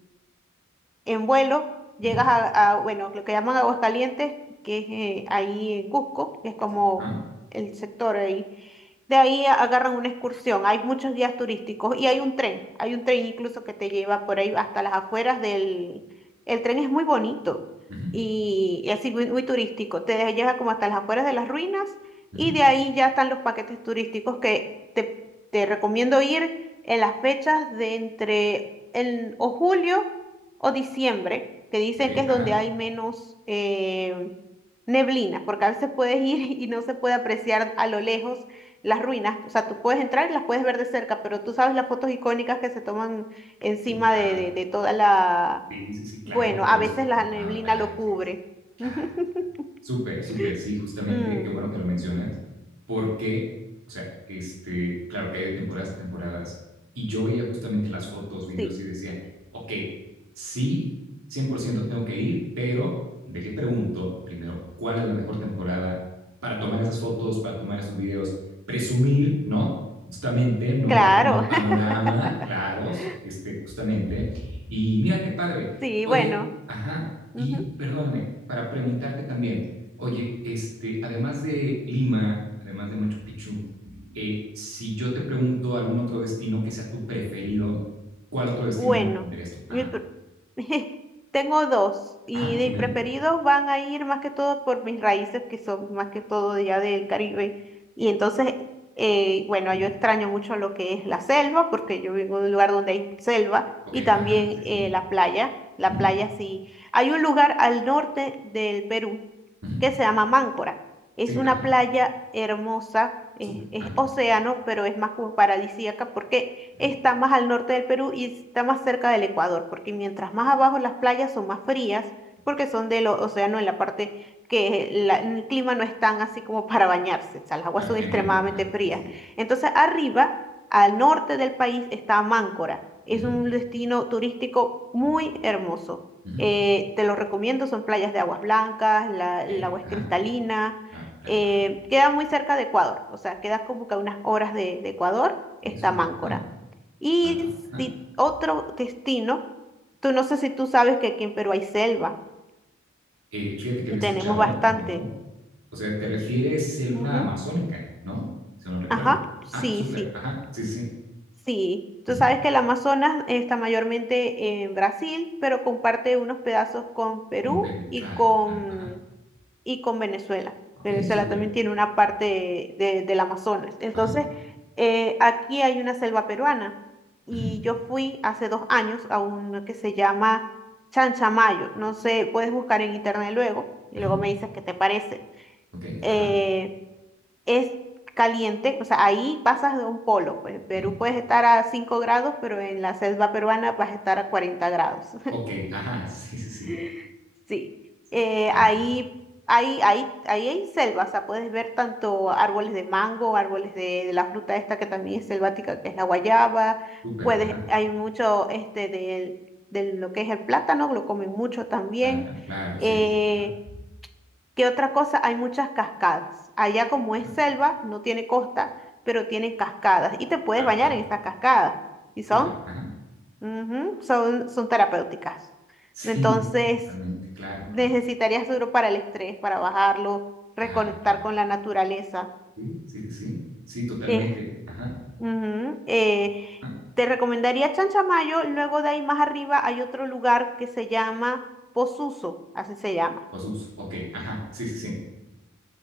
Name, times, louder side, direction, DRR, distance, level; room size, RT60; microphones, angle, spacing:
voice 1, 1.1-1.7 2.0-4.3 4.6-7.0 7.5-8.5 9.1-16.0 16.5-17.6 18.1-21.9 22.4-24.6 25.0-25.1 25.5-26.5 26.9-28.7 28.9-30.1 30.6-31.4 31.7-33.2 33.5-34.3 34.9-38.4 38.8-43.3 43.6-45.6 46.3-48.4 48.8-49.7 50.4-50.5 51.1-51.5 58.6-58.7 70.9-71.8 72.1-72.2 73.0-73.2 75.8-76.5 77.3-77.6 88.8-89.2 89.7-90.1 90.6-90.9 91.3-92.0 92.3-97.6 98.0-98.6 99.0-103.7 103.9-105.5 105.8-109.2 109.8-110.8 111.2-113.1 113.4-122.1 122.5-124.1 124.5-127.2 127.5-130.3 130.7-132.8 133.1-136.0 136.4-140.7 141.3-145.4 145.6-146.4 147.0-147.5 147.8-147.9 148.2-149.4 150.0-152.2 154.0-155.0 156.9-157.2 158.9-159.2 159.6-160.1 161.5-169.0 169.7-170.5 170.8-174.3 174.8-176.7 177.3-180.4 180.9-183.7 183.9-184.4 184.7-185.2 186.0-186.7 187.5-187.7 188.2-195.4 196.7-197.1 197.5-197.7 198.1-199.1 199.5-207.0 207.2-209.4 209.7-212.3 212.8-213.6 214.6-216.3 216.6-218.7 219.1-221.8 222.2-222.5 223.4-225.4 226.0-226.8 227.7-230.2 230.6-232.3 234.1-234.2 235.2-236.6 237.0-241.4 241.8-243.2, equal, ahead, 9 dB, 0.6 m, -24 dB
voice 2, 32.1-32.5 43.9-44.4 45.7-46.8 47.3-47.8 48.8-49.1 49.8-52.3 52.9-53.5 53.9-56.5 56.9-59.2 59.5-59.9 60.4-60.9 61.3-63.0 63.3-66.0 66.4-68.3 68.7-69.7 70.1-75.7 76.0-76.3 76.7-77.0 77.4-79.6 80.0-83.6 84.0-87.8 88.3-89.9 92.3-92.9 103.9-104.2 104.7-104.8 105.9-106.0 109.6-109.8 111.3-111.6 113.8-114.0 116.8-116.9 127.8-128.3 133.1-133.3 136.2-136.4 139.5-140.0 140.9-141.3 145.6-145.7 146.2-146.4 147.7-147.8 153.3-154.7 155.0-155.1 155.7-158.3 158.6-159.1 159.5-160.9 167.4-168.9 170.9-171.4 173.9-174.1 177.3-177.5 184.0-184.2 185.8-186.3 190.7-190.9 195.3-196.7 198.5-198.6 207.0-207.3 212.0-213.0 220.6-220.7 222.7-222.9 226.0-226.4 226.9-227.6 230.6-231.1 232.6-232.7 233.0-233.4 233.7-235.2 236.6-236.7 243.3-245.0, equal, 85° right, -2 dB, 4.0 m, -29 dB
9.3 x 7.1 x 7.6 m, 0.98 s
head